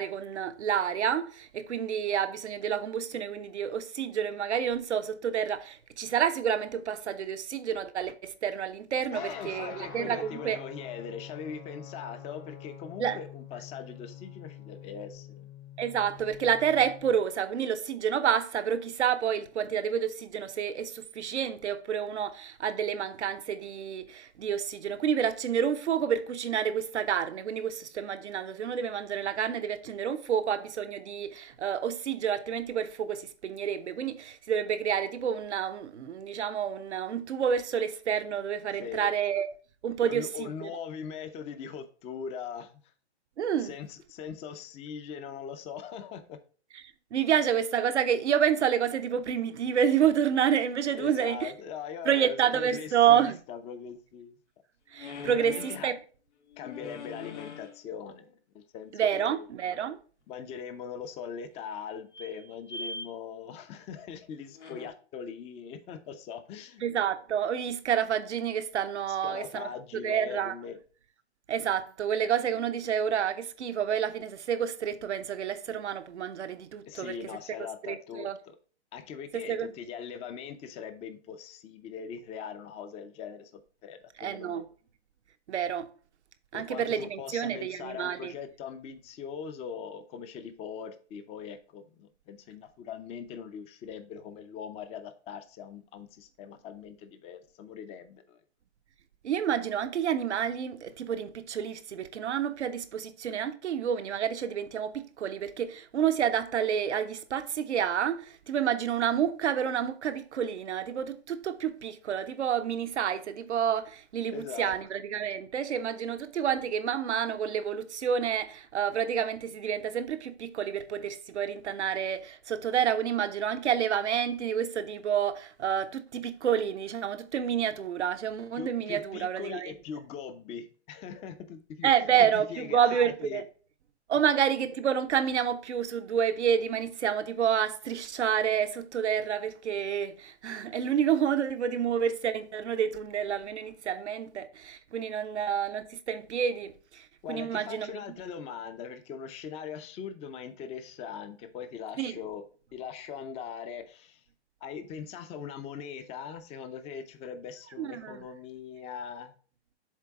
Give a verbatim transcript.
con l'aria e quindi ha bisogno della combustione, quindi di ossigeno, e magari non so, sottoterra ci sarà sicuramente un passaggio di ossigeno dall'esterno all'interno, eh, perché infatti, la terra comunque... ti volevo chiedere, ci avevi pensato? Perché comunque la... un passaggio di ossigeno ci deve essere. Esatto, perché la terra è porosa, quindi l'ossigeno passa, però chissà poi il quantitativo di ossigeno se è sufficiente oppure uno ha delle mancanze di, di ossigeno. Quindi per accendere un fuoco per cucinare questa carne, quindi questo sto immaginando, se uno deve mangiare la carne e deve accendere un fuoco ha bisogno di uh, ossigeno, altrimenti poi il fuoco si spegnerebbe, quindi si dovrebbe creare tipo una, un, diciamo un, un tubo verso l'esterno dove fare sì. entrare un po' di ossigeno. Nuovi metodi di cottura... Mm. Senza, senza ossigeno, non lo so. Mi piace questa cosa che io penso alle cose tipo primitive, tipo tornare, invece tu sei no, io proiettato verso progressista, progressista. progressista e... Cambierebbe l'alimentazione, nel senso vero, vero. Mangeremmo, non lo so, le talpe, mangeremmo gli scoiattolini, non lo so. Esatto, gli scarafaggini che stanno, che stanno sottoterra. Esatto, quelle cose che uno dice ora che schifo, poi alla fine se sei costretto penso che l'essere umano può mangiare di tutto, sì, perché no, se sei costretto... Tutto. Anche perché sei... tutti gli allevamenti sarebbe impossibile ricreare una cosa del genere sottoterra. Eh no, vero. Anche per le dimensioni degli animali. Un progetto ambizioso, come ce li porti, poi ecco, penso che naturalmente non riuscirebbero come l'uomo a riadattarsi a un, a un sistema talmente diverso, morirebbero. Io immagino anche gli animali tipo rimpicciolirsi perché non hanno più a disposizione, anche gli uomini magari cioè diventiamo piccoli perché uno si adatta alle, agli spazi che ha, tipo immagino una mucca però una mucca piccolina, tipo t- tutto più piccolo, tipo mini size, tipo lilipuziani esatto. praticamente, cioè immagino tutti quanti che man mano con l'evoluzione uh, praticamente si diventa sempre più piccoli per potersi poi rintanare sottoterra, quindi immagino anche allevamenti di questo tipo uh, tutti piccolini, diciamo tutto in miniatura, cioè un mondo in miniatura. E più gobbi. È vero, più gobbi perché o magari che tipo non camminiamo più su due piedi ma iniziamo tipo a strisciare sottoterra perché è l'unico modo tipo di muoversi all'interno dei tunnel, almeno inizialmente, quindi non, non si sta in piedi. Quindi Guarda, immagino ti faccio un'altra domanda perché è uno scenario assurdo ma interessante, poi ti lascio, sì. ti lascio andare. Hai pensato a una moneta? Secondo te ci potrebbe essere un'economia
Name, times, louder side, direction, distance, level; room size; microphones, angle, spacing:
voice 1, 0.0-10.6 13.0-13.2 15.8-39.5 39.8-40.5 43.4-43.7 47.1-51.5 52.1-53.4 54.9-56.0 58.9-60.0 66.8-69.6 69.9-70.5 71.5-77.2 77.8-78.3 79.3-79.7 84.2-84.6 85.5-85.9 86.5-88.3 99.2-129.7 131.8-133.4 134.1-148.0 152.0-152.1 157.8-158.2, right 8 dB, 85° right, 0.8 m, -29 dB
Guitar, 9.1-17.2, left 9 dB, 55° left, 2.1 m, -46 dB
voice 2, 9.1-15.5 38.8-39.1 40.0-42.8 43.6-46.4 51.0-54.3 55.2-55.9 56.6-59.5 60.3-66.8 69.1-70.8 76.9-78.6 78.9-84.7 86.5-98.4 114.3-114.8 128.5-131.9 132.2-133.4 147.2-152.4 152.7-154.2 154.6-159.3, left 7 dB, 20° left, 0.5 m, -41 dB
sound 1, 50.7-51.4 54.9-55.9 56.5-57.8 61.0-61.1 62.1-63.1 64.5-64.9, left 3 dB, 85° left, 1.1 m, -43 dB
7.3 x 3.8 x 3.6 m
hypercardioid pair, 130°, 34 cm